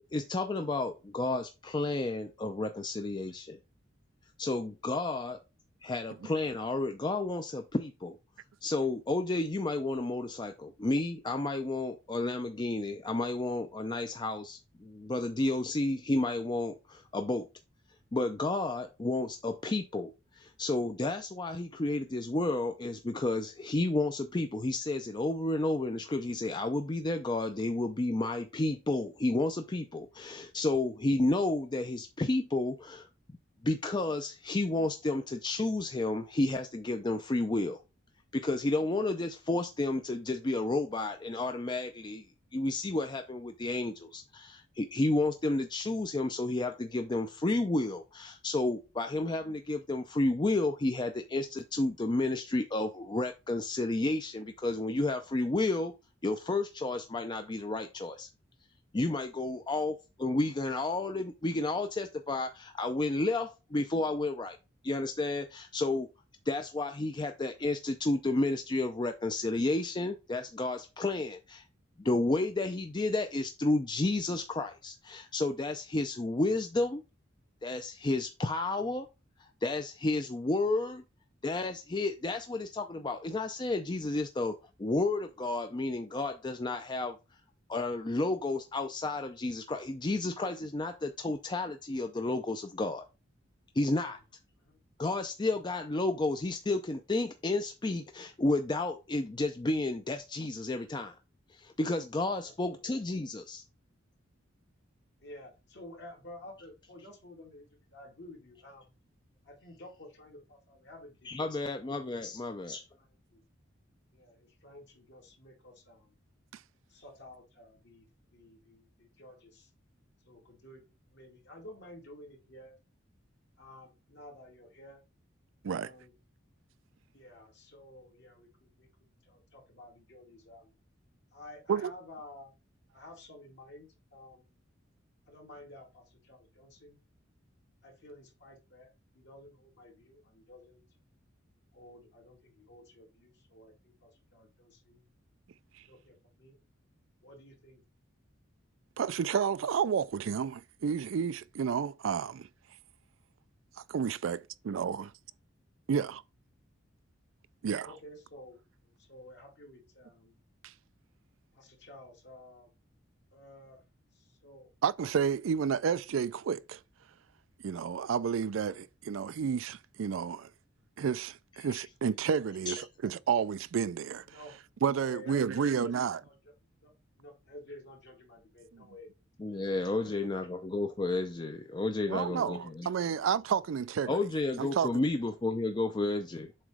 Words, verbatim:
It's talking about God's plan of reconciliation. So God had a plan already. God wants a people. So O J, you might want a motorcycle. Me, I might want a Lamborghini. I might want a nice house. Brother D O C, he might want a boat. But God wants a people. So that's why he created this world, is because he wants a people. He says it over and over in the scripture. He said, I will be their God. They will be my people. He wants a people. So he knows that his people, because he wants them to choose him, he has to give them free will, because he don't want to just force them to just be a robot and automatically. We see what happened with the angels. He, he wants them to choose him, so he have to give them free will. So by him having to give them free will, he had to institute the ministry of reconciliation, because when you have free will, your first choice might not be the right choice. You might go off, and we can all we can all testify. I went left before I went right. You understand? So that's why he had to institute the ministry of reconciliation. That's God's plan. The way that he did that is through Jesus Christ. So that's his wisdom. That's his power. That's his word. That's his, that's what it's talking about. It's not saying Jesus is the word of God, meaning God does not have uh, logos outside of Jesus Christ. He- Jesus Christ is not the totality of the logos of God. He's not. God still got logos. He still can think and speak without it just being that's Jesus every time. Because God spoke to Jesus. Yeah. So, uh, but after, oh, just hold on a little bit. I agree with you. Um, I think Doc was trying to pass out. We have a My debate bad, my bad, my bad. that's trying to, yeah, it's trying to just make us um sort out uh, the, the the the judges, so we could do it. Maybe I don't mind doing it here. Um, now that you're here, Right. and yeah, so yeah, we could we could talk, talk about the judges. Um, I I have uh I have some in mind. Um, I don't mind uh, Pastor Charles Johnson. I feel he's quite fair. He doesn't hold my view, and he doesn't hold. I don't think he holds your view. So I think Pastor Charles Johnson is okay for me. What do you think? Pastor Charles, I'll walk with him. He's, he's, you know, um, I can respect, you know, yeah, yeah. Okay, so so we're happy with um, Pastor Charles. Uh, uh, so I can say even the S J Quick, you know, I believe that, you know, he's, you know, his his integrity is has always been there, no, no whether way. we S J agree is or not. not. not ju- no, no, S J is not judging my debate. No way. Yeah, O J not gonna go for S J. O J not Well, gonna go no, for I S J. mean, I'm talking integrity. O J will I'm go for talking. me before he'll go for S J.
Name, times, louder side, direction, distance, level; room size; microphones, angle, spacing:
voice 1, 0.1-3.6 4.4-5.4 5.8-8.2 8.6-17.5 18.1-20.1 20.4-33.1 33.6-37.8 38.3-42.2 42.5-55.9 56.2-58.3 58.9-64.6 64.8-66.1 66.5-71.6 72.0-77.0 77.6-79.1 79.4-81.0 81.4-87.2 87.7-93.1 93.8-94.2 95.0-101.2 101.6-103.6 111.3-112.8 171.7-171.8 172.7-172.8 179.4-182.9 184.1-186.5, left 2 dB, 25° left, 0.4 m, -31 dB
voice 2, 102.4-102.8 105.2-108.9 109.4-111.5 111.8-113.4 114.1-116.2 116.9-119.7 120.3-120.8 121.1-122.8 123.6-125.0 125.7-126.1 127.1-128.9 129.2-130.7 131.3-132.5 132.9-134.5 135.3-137.0 137.8-140.8 141.7-145.1 145.8-146.6 147.2-147.8 157.8-158.6 158.8-160.3 161.5-162.7 163.3-163.8 164.1-164.7 174.3-174.6 174.9-176.5 176.8-176.9 177.2-179.1 180.0-180.1 182.0-182.7, left 1 dB, 60° left, 2.2 m, -52 dB
voice 3, 149.0-152.5 153.9-155.1 155.9-156.2 157.6-157.9 160.6-160.7 164.8-166.8 167.6-170.5 171.0-174.4 174.8-176.2 178.7-178.9 182.1-182.6 182.9-184.1 184.6-184.9, right 7 dB, 80° right, 0.4 m, -31 dB
7.4 x 3.0 x 4.9 m
head